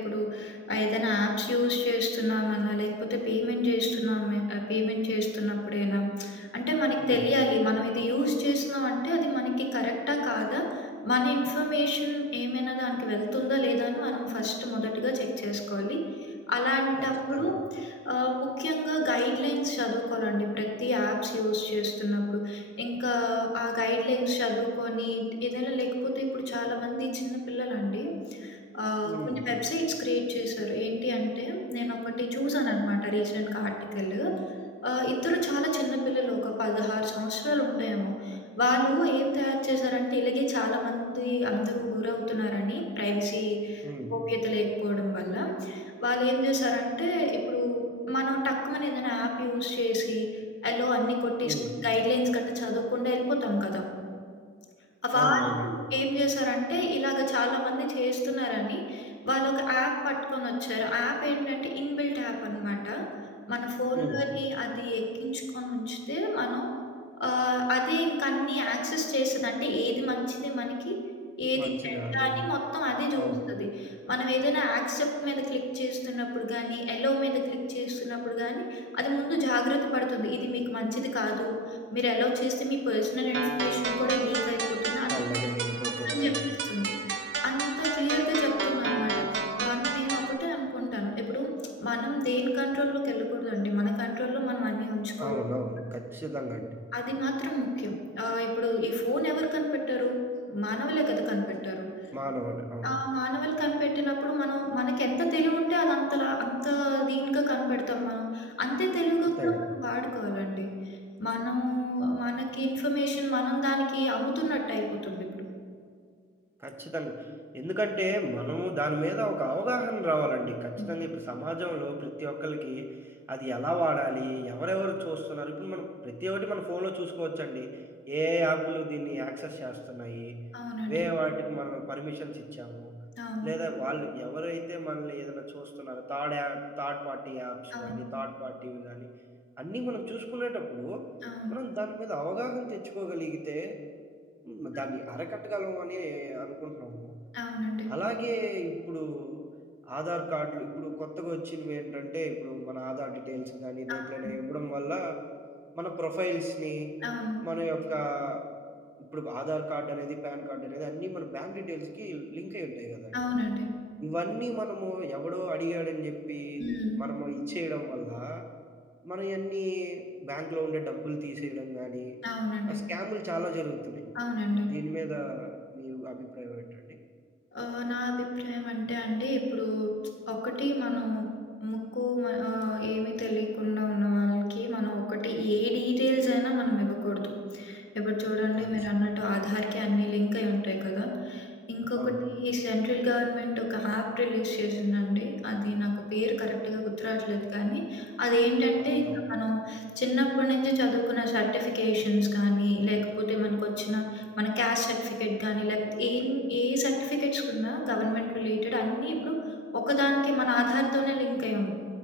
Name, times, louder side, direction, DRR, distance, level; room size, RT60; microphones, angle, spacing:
voice 1, 0.0-34.3 34.8-47.8 48.1-51.5 51.8-53.8 55.0-63.1 63.5-66.7 67.2-71.0 71.4-85.2 86.0-87.0 87.4-89.2 89.6-91.5 91.8-95.4 96.9-100.2 100.5-101.9 102.8-110.7 111.2-115.4 120.8-120.9 130.5-131.0 133.2-133.5 137.7-137.9 141.2-141.6 144.7-144.9 147.3-147.9 153.9-154.1 157.0-157.4 163.1-163.7 166.6-167.0 172.2-172.8 174.1-174.7 177.5-179.9 180.3-181.3 181.6-211.7, left 1 dB, 65° left, 3 dB, 1.3 m, -29 dB
voice 2, 7.0-7.3 17.0-17.6 29.0-29.5 43.8-44.2 51.4-51.8 55.1-55.7 63.9-64.2 71.6-72.4 73.1-73.4 85.1-86.4 95.2-96.8 102.1-102.9 109.2-109.6 116.6-130.4 130.9-132.9 133.4-139.1 139.6-141.1 141.5-143.8 144.4-147.1 147.9-149.5 149.9-155.2 155.7-156.9 157.4-158.5 159.0-163.2 164.0-166.6 167.0-168.4 169.0-172.2 172.7-174.0 174.7-177.0 188.6-188.7 192.0-192.2 198.8-199.2, right 1 dB, 15° right, 5 dB, 0.6 m, -34 dB
sound 1, 83.3-90.3, right 4 dB, 75° right, 0.8 m, -32 dB
8.8 x 7.7 x 4.7 m, 2.1 s
head